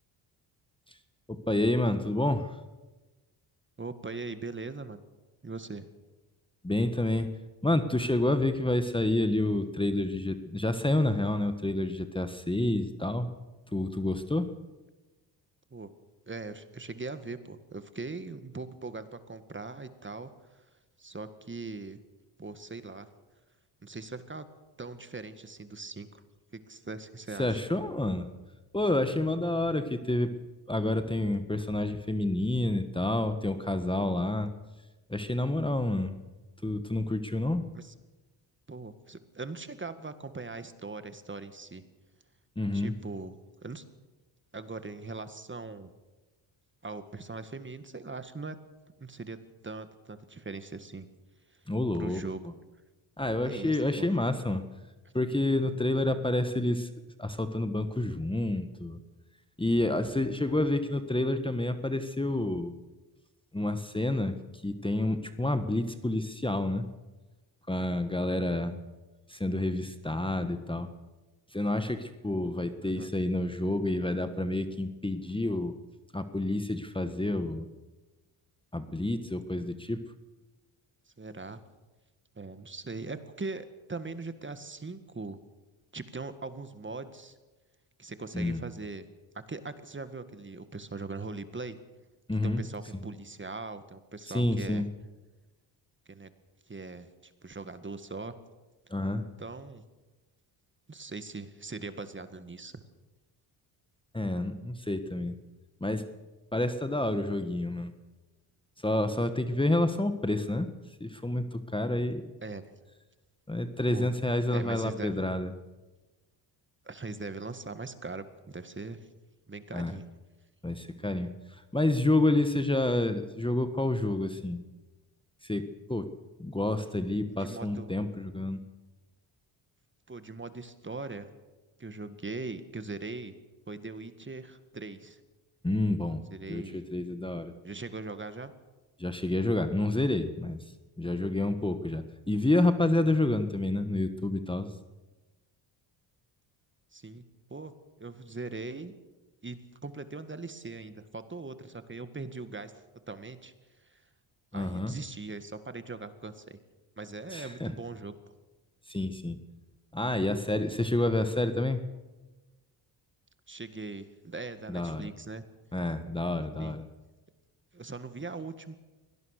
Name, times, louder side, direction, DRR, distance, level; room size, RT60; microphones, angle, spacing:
voice 1, 1.3-2.6 6.6-7.3 7.6-13.3 13.7-14.5 27.4-28.3 28.7-30.3 30.7-34.5 35.1-36.2 36.6-37.7 42.6-42.9 51.7-52.5 53.2-54.6 55.1-56.9 57.2-59.0 59.6-62.7 63.5-64.3 64.6-66.9 67.7-68.8 69.3-70.9 71.5-75.8 76.1-77.7 78.7-80.0 88.3-88.6 92.3-92.6 94.3-94.9 98.9-99.2 104.1-105.3 105.8-106.1 106.5-107.9 108.8-110.7 111.0-112.2 113.5-115.5 119.7-119.9 120.6-124.6 125.4-126.1 126.4-128.6 135.6-136.2 136.5-137.5 139.0-140.6 141.0-144.7 154.5-154.9 157.3-157.7 158.9-159.4 159.9-161.8 164.7-165.1 165.7-166.8, left 1 dB, 10° left, 9 dB, 1.5 m, -29 dB
voice 2, 3.8-5.0 5.4-5.9 15.7-15.9 16.3-20.7 21.0-22.0 22.4-23.1 23.8-24.4 24.8-26.2 26.5-27.6 37.7-37.9 38.7-41.8 42.7-43.4 43.6-43.8 44.5-45.9 46.8-48.6 49.0-51.1 51.9-52.4 53.4-54.4 72.8-73.1 81.2-81.6 82.4-85.4 85.9-87.4 88.0-89.1 89.3-91.8 92.4-94.9 96.1-96.3 96.7-98.3 99.4-99.8 100.9-102.8 109.5-109.6 112.4-112.6 113.9-114.1 114.5-115.2 116.8-119.1 119.5-120.1 121.7-121.8 127.3-127.9 130.1-131.3 131.8-133.3 133.7-135.2 136.3-136.9 137.6-138.5 146.9-147.2 147.5-147.7 148.0-149.0 149.4-152.7 153.1-153.5 153.8-154.0 154.5-156.6 157.0-158.1 163.5-165.4 166.6-166.8 167.7-168.8, right 3 dB, 25° right, 11 dB, 1.9 m, -40 dB
22.5 x 18.0 x 6.7 m, 1.2 s
supercardioid pair, 70°, 49 cm